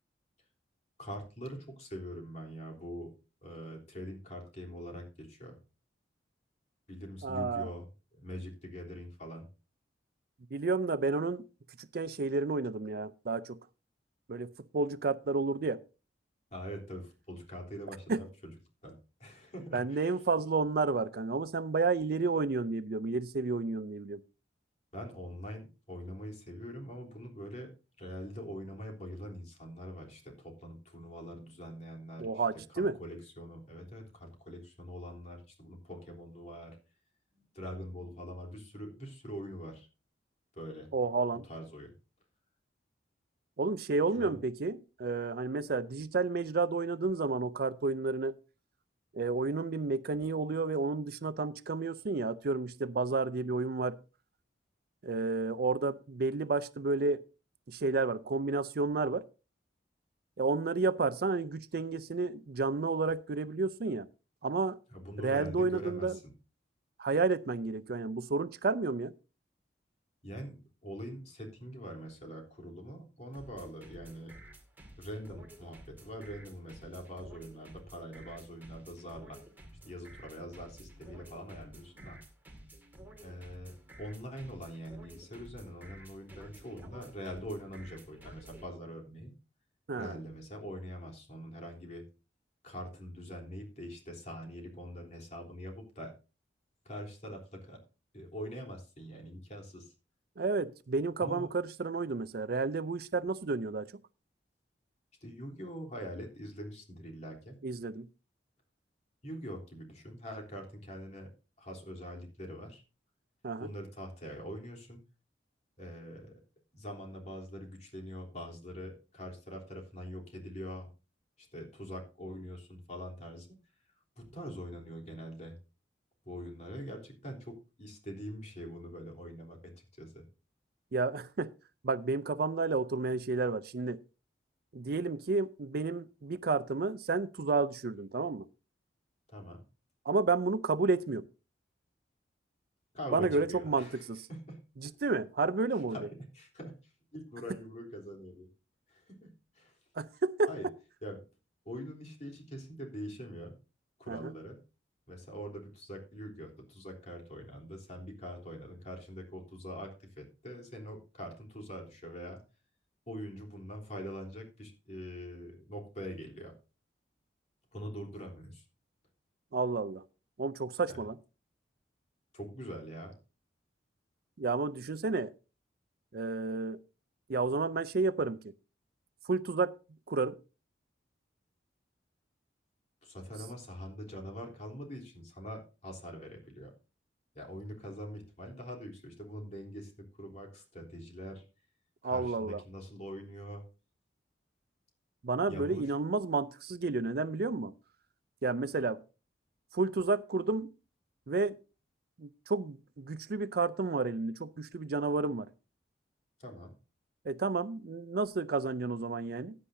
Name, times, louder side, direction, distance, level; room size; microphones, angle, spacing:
voice 1, 1.0-3.1 3.4-5.6 6.9-7.9 8.1-9.5 16.5-18.5 18.8-20.1 24.9-27.7 28.0-32.4 32.8-36.8 37.3-39.9 40.5-40.9 41.5-41.9 44.2-44.4 64.9-66.2 70.2-74.4 75.0-79.4 79.9-82.2 83.2-89.3 90.0-92.0 92.6-96.1 96.9-97.8 98.1-99.9 101.2-101.5 105.2-107.6 109.2-111.3 111.6-112.8 113.6-115.0 115.8-116.4 116.7-120.9 121.4-123.5 124.2-125.6 126.2-129.7 130.0-130.3 139.3-139.6 142.9-144.6 145.9-146.1 146.3-148.5 148.9-149.8 150.5-150.7 151.0-151.2 151.7-153.5 154.0-154.6 155.1-162.4 163.1-166.6 167.7-168.6 170.9-171.1 172.3-173.1 183.0-186.7 187.3-191.4 192.0-193.6 195.5-195.9 206.4-206.7, equal, 40° left, 3.5 m, -44 dB
voice 2, 7.2-7.7 10.5-11.4 11.8-13.6 14.3-15.8 18.1-18.2 19.7-24.2 32.2-33.0 40.9-41.5 43.6-48.3 49.1-54.0 55.0-57.2 57.7-59.2 60.4-64.1 64.4-64.8 65.2-66.2 67.0-69.1 89.9-90.2 100.4-103.9 107.6-108.1 113.4-113.7 130.9-131.5 131.8-134.0 134.7-138.5 140.1-141.2 143.1-144.3 144.8-146.0 150.0-150.5 154.1-154.3 169.5-170.0 170.4-171.1 174.4-175.3 176.1-176.8 177.3-178.4 179.3-179.7 180.1-180.4 192.0-192.6 195.2-197.7 198.4-199.0 199.7-200.7 201.3-201.6 202.2-205.5 207.2-209.5, right 3 dB, 55° right, 0.5 m, -31 dB
sound 1, 73.3-88.7, right 1 dB, 10° right, 2.3 m, -53 dB
15.5 x 10.0 x 2.7 m
head